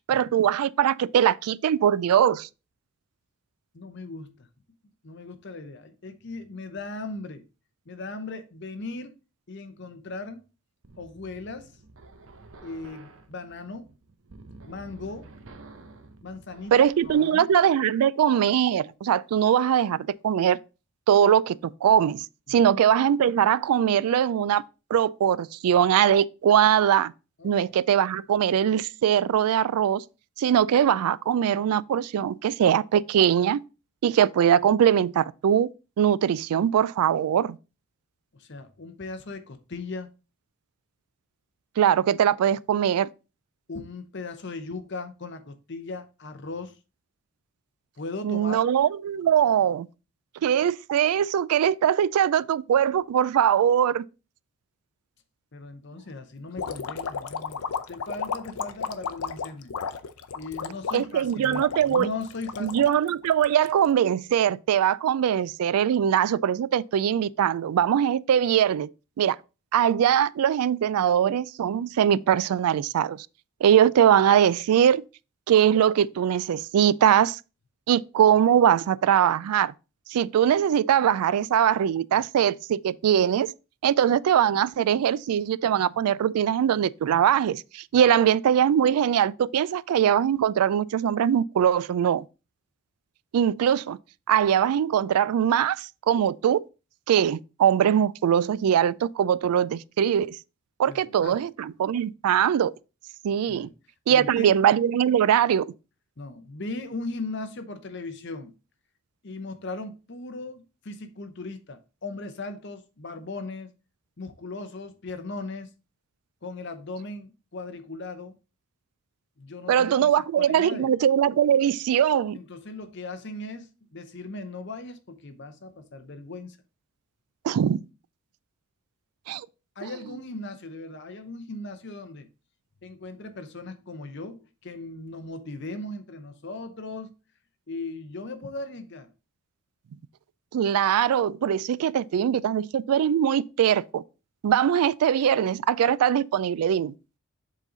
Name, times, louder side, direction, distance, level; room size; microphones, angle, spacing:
voice 1, 0.1-2.5 16.7-20.6 21.1-22.2 22.5-24.6 24.9-27.1 27.4-30.0 30.4-33.6 34.0-35.7 36.0-37.6 41.8-43.1 48.2-49.9 50.4-54.0 60.9-62.1 62.6-68.9 69.2-69.4 69.7-73.3 73.6-75.0 75.5-77.4 77.9-79.7 80.1-83.5 83.8-92.2 93.3-94.0 94.3-96.6 97.1-100.4 100.8-102.7 103.2-103.7 104.1-105.7 119.7-122.4 127.4-127.8 129.3-129.5 140.5-144.0 144.4-146.9, right 9 dB, 85° right, 0.3 m, -21 dB
voice 2, 3.7-4.5 5.0-7.4 7.9-9.1 9.5-10.4 11.0-11.7 12.6-13.9 14.7-15.3 16.2-16.7 17.0-17.5 22.5-22.7 27.4-27.5 38.3-40.1 43.7-46.8 48.0-48.6 55.5-57.6 57.9-59.7 60.3-62.9 100.9-101.4 103.5-103.7 104.1-104.5 106.2-108.5 109.2-113.7 114.2-115.7 116.4-118.3 119.4-120.1 120.4-120.9 122.3-126.6 129.8-132.3 132.8-137.1 137.7-139.1, left 3 dB, 50° left, 0.8 m, -38 dB
sound 1, 10.8-17.6, right 3 dB, 65° right, 0.7 m, -49 dB
sound 2, 56.6-63.9, left 6 dB, 85° left, 0.6 m, -33 dB
7.3 x 4.0 x 3.8 m
head